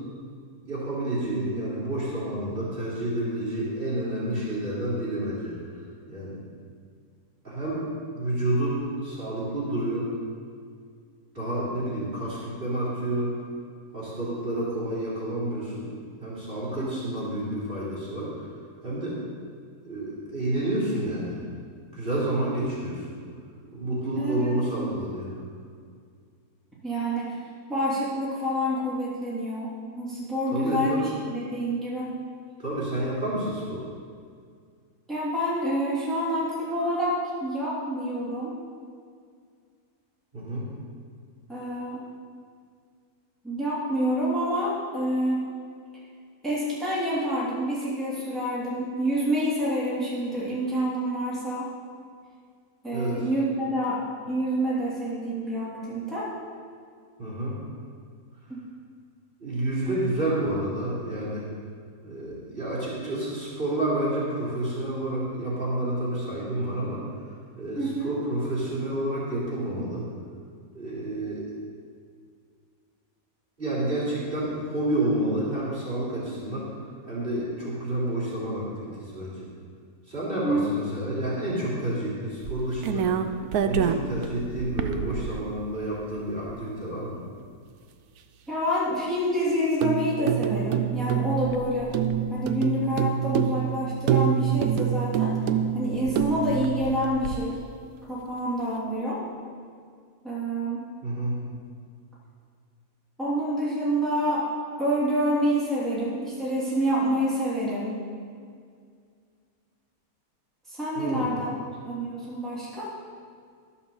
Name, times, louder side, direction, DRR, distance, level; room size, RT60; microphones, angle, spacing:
voice 1, 0.6-5.6 6.1-6.4 7.4-7.8 8.1-10.1 11.3-13.3 13.9-15.9 16.2-18.5 18.8-19.2 19.8-21.4 21.9-23.1 23.7-25.3 30.5-31.1 32.6-33.8 40.3-40.7 52.9-53.3 57.2-57.6 59.4-61.5 62.0-67.0 67.6-70.0 70.7-71.4 73.6-76.7 77.1-79.5 80.1-83.0 83.6-87.2 101.0-101.3 110.9-111.3, right 1 dB, 35° right, -8 dB, 3.7 m, -29 dB
voice 2, 24.2-24.5 26.8-27.4 27.7-32.1 35.1-38.6 41.5-42.0 43.4-45.5 46.4-51.7 52.8-54.0 54.3-56.3 58.5-58.6 67.8-68.1 80.4-80.7 88.5-91.9 92.3-95.3 95.7-97.6 98.1-99.2 100.2-100.8 103.2-104.4 104.8-108.0 110.7-111.5 111.8-112.9, equal, ahead, -9 dB, 3.2 m, -27 dB
sound 1, 82.4-85.6 86.2-86.3 86.5-86.6 89.8-97.5, right 9 dB, 80° right, 1.2 m, -26 dB
12.5 x 7.1 x 7.1 m, 2.1 s
omnidirectional pair, 1.6 m